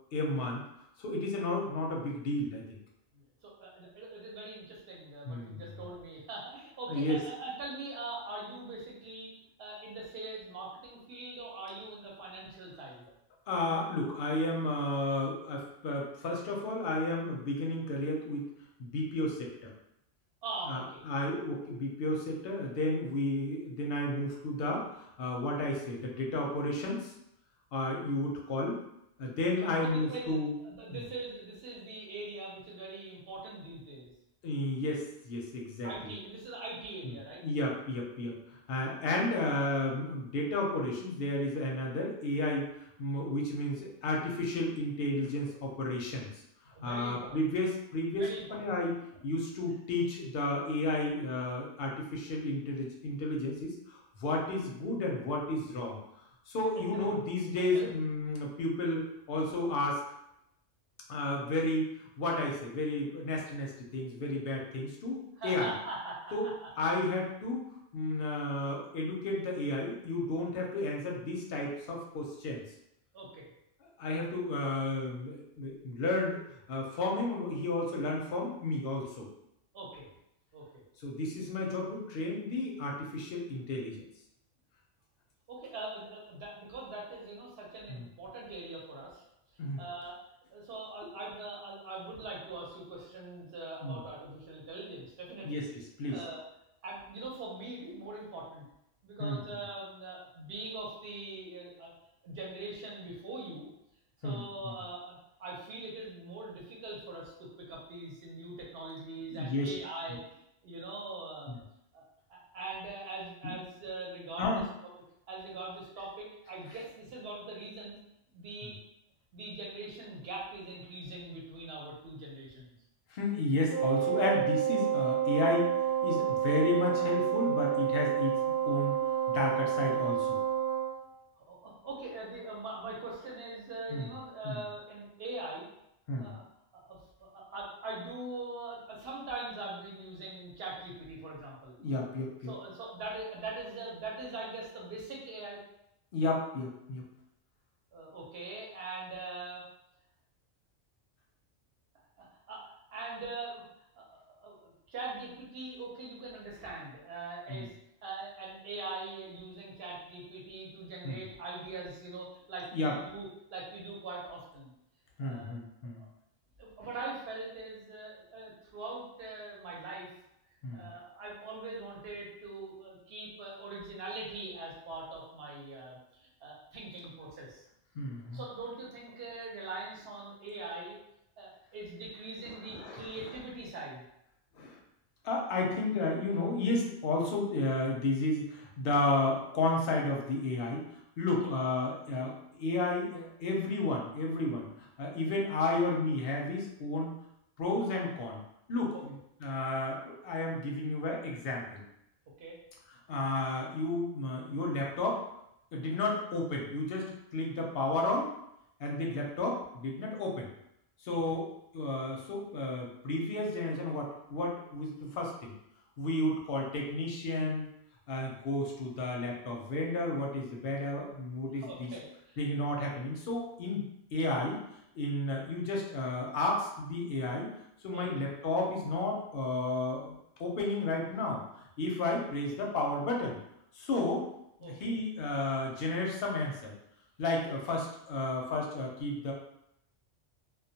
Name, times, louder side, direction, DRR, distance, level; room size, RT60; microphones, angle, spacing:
voice 1, 0.1-0.6 1.0-2.6 5.2-5.6 6.9-7.2 13.5-18.4 18.8-19.7 20.7-27.1 27.7-28.8 29.2-30.5 30.9-31.0 34.4-36.1 37.0-37.1 37.4-42.7 43.0-46.3 46.8-49.0 49.2-53.8 54.2-56.0 56.5-60.0 61.1-65.7 66.3-66.5 66.8-67.6 67.9-72.6 74.0-76.4 76.7-79.3 81.0-84.0 87.9-88.1 89.6-89.8 93.8-94.0 95.4-96.2 99.2-99.4 104.2-104.8 109.3-109.7 111.5-111.6 113.4-113.5 114.4-114.6 118.6-118.7 123.1-125.7 126.0-128.4 128.7-129.0 129.3-130.4 133.9-134.1 134.4-134.6 136.1-136.3 141.8-142.5 146.1-147.0 157.5-157.7 161.0-161.2 162.7-162.9 165.2-166.0 170.6-170.9 177.9-178.4 182.7-183.0 184.5-184.8 185.2-190.8 191.2-197.1 197.6-198.4 198.7-201.8 203.1-205.2 205.7-208.3 208.8-210.5 211.0-211.4 211.7-215.5 216.0-217.7 218.1-221.9 222.4-224.6 224.9-227.5 227.8-231.4 231.8-233.4 233.8-234.3 234.6-236.7 237.2-239.3, left 2 dB, 60° left, -1 dB, 0.7 m, -32 dB
voice 2, 3.1-9.3 9.6-13.1 20.4-21.0 29.8-34.1 35.8-37.4 46.7-47.3 48.1-48.6 56.9-57.1 57.7-57.9 65.4-66.2 66.6-66.7 73.1-73.4 74.3-74.4 79.7-80.1 80.5-80.8 85.5-89.2 89.8-90.2 90.5-95.6 96.1-96.4 96.8-98.6 99.0-101.9 102.2-103.7 104.2-110.4 110.6-111.6 111.9-112.0 112.3-114.6 115.3-118.0 118.3-118.8 119.3-122.7 131.4-135.7 136.2-136.4 136.7-141.8 142.5-145.6 147.9-149.6 152.2-153.6 154.0-157.7 158.0-164.7 165.2-165.5 166.0-166.1 166.6-170.1 170.7-177.7 178.3-181.0 181.4-184.0 191.3-191.4 195.2-195.3 202.4-202.6 211.1-211.3 221.6-222.4 227.9-228.2 234.6-234.9, right 2 dB, 60° right, -3 dB, 0.9 m, -42 dB
Wind instrument woodwind instrument, 123.7-131.0, right 10 dB, 25° right, 0.4 m, -29 dB
2.2 x 2.2 x 2.7 m, 0.79 s
omnidirectional pair, 1.2 m